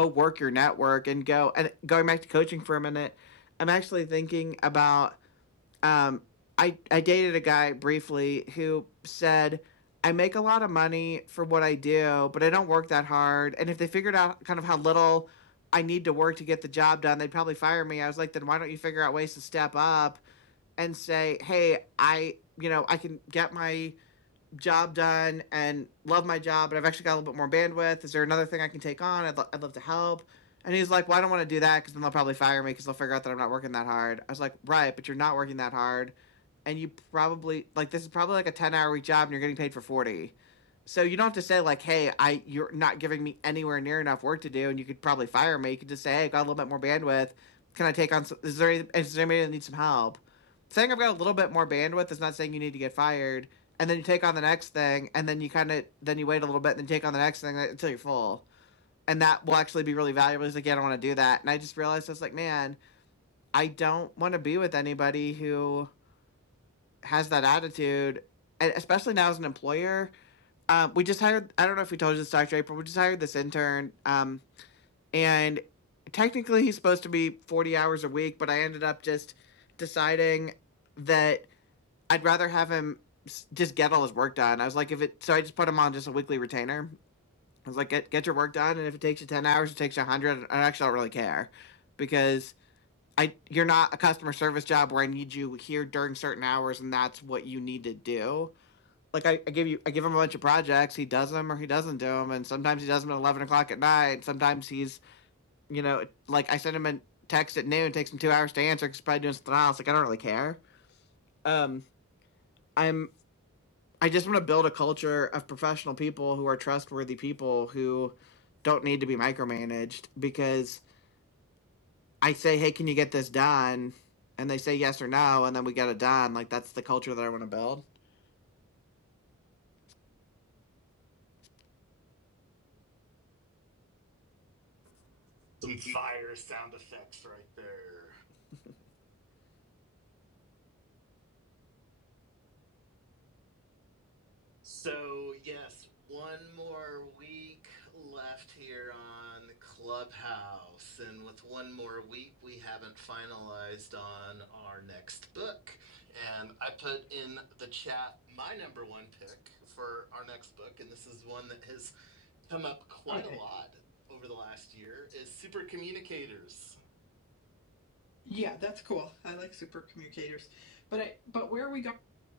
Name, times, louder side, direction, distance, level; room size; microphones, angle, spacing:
voice 1, 0.0-3.1 3.6-5.1 5.8-6.2 6.6-9.6 10.0-15.2 15.7-20.1 20.8-23.9 24.6-30.2 30.6-36.1 36.7-40.3 40.9-47.3 47.8-50.1 50.7-53.5 53.8-58.4 59.1-62.8 63.5-65.9 67.0-68.2 68.6-70.1 70.7-74.4 75.1-75.6 76.1-79.2 79.8-80.5 81.0-81.4 82.1-82.9 83.3-87.0 87.7-91.7 92.0-92.5 93.2-98.5 99.1-105.0 105.7-107.0 107.3-110.6 111.4-111.8 112.8-113.1 114.0-118.1 118.6-120.8 122.2-123.9 124.4-127.8, left 6 dB, 45° left, 0.4 m, -27 dB
voice 2, 135.6-138.2 144.6-163.8 164.1-166.9, right 3 dB, 70° right, 2.1 m, -43 dB
voice 3, 168.3-171.9, left 3 dB, 70° left, 0.8 m, -38 dB
12.5 x 4.9 x 2.4 m
head